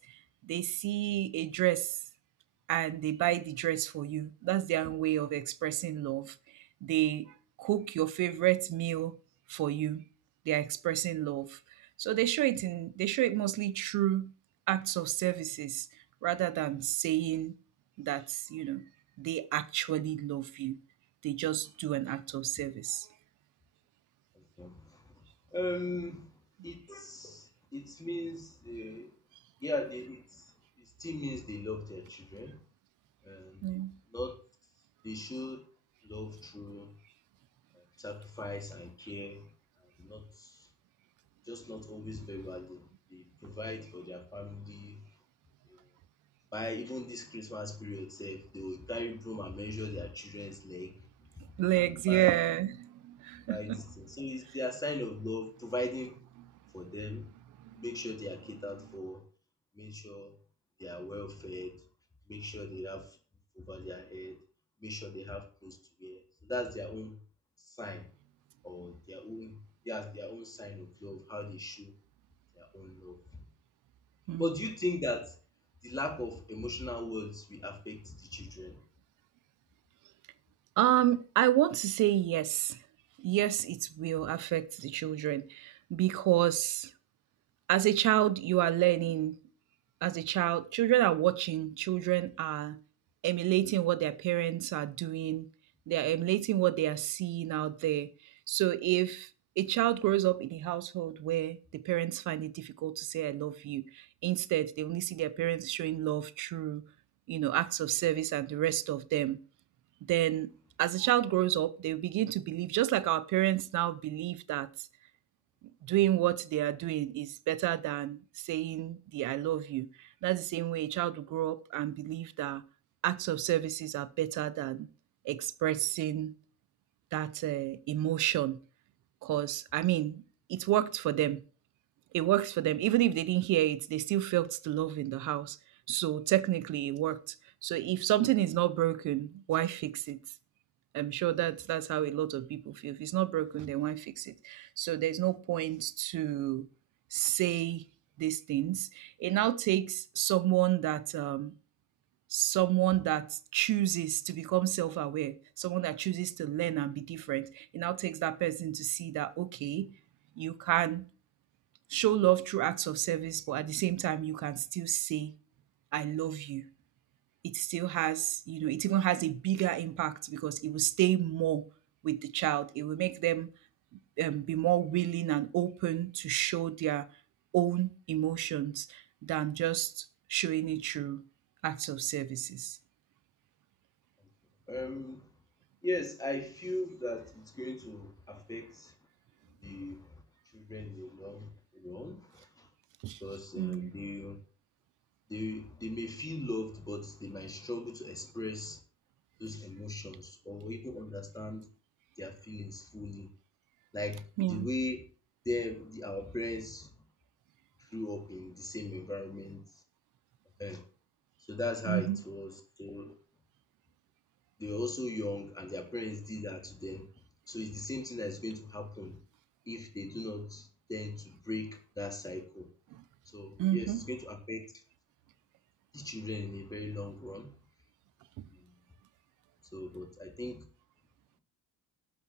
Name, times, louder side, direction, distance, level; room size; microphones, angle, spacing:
voice 1, 0.4-2.0 2.7-6.4 6.8-7.3 7.6-9.1 9.5-10.0 10.5-11.6 12.0-14.3 14.7-15.9 16.2-17.5 18.0-18.8 19.2-20.8 21.2-23.1 33.6-33.9 51.6-53.8 74.3-74.5 80.8-82.8 83.2-86.9 87.7-89.4 90.0-92.8 93.2-95.5 95.9-98.1 98.5-99.3 99.6-106.8 107.3-109.4 110.1-110.5 110.8-114.7 115.8-122.6 123.0-124.9 125.2-126.3 127.1-128.6 129.2-130.2 130.5-131.4 132.1-135.6 135.9-137.4 137.6-140.2 140.9-146.7 147.1-147.8 148.2-151.5 152.3-159.9 160.4-161.1 161.9-165.3 165.9-166.6 167.4-171.6 172.0-173.5 174.2-177.0 177.5-181.2 181.6-182.8 193.0-193.2 193.6-193.9 204.4-204.7 211.9-212.2 223.6-224.0, right 14 dB, 85° right, 0.8 m, -30 dB
voice 2, 24.4-25.2 25.5-26.3 26.6-29.1 29.6-30.5 30.8-32.6 33.2-33.7 34.1-34.4 35.0-35.6 36.0-36.9 37.7-39.5 40.0-40.7 41.4-45.1 45.7-45.8 46.5-51.0 51.7-52.3 53.5-56.2 56.7-57.3 57.7-59.2 59.8-60.4 60.8-61.8 62.3-63.2 63.6-64.4 64.8-67.2 67.6-68.1 68.6-69.6 69.9-71.9 72.5-73.4 74.4-75.4 75.8-78.8 184.7-185.3 185.8-188.9 189.6-190.2 190.5-192.7 193.2-194.4 195.3-198.8 199.4-201.7 202.2-203.3 203.9-205.0 205.5-206.9 207.8-209.6 210.6-210.8 211.5-213.1 214.6-217.0 217.5-219.2 219.7-222.7 223.3-224.6 225.9-227.5 228.5-228.7 229.7-230.7, left 1 dB, 10° left, 3.7 m, -39 dB
12.0 x 6.7 x 7.4 m
cardioid pair, 90°, 30 cm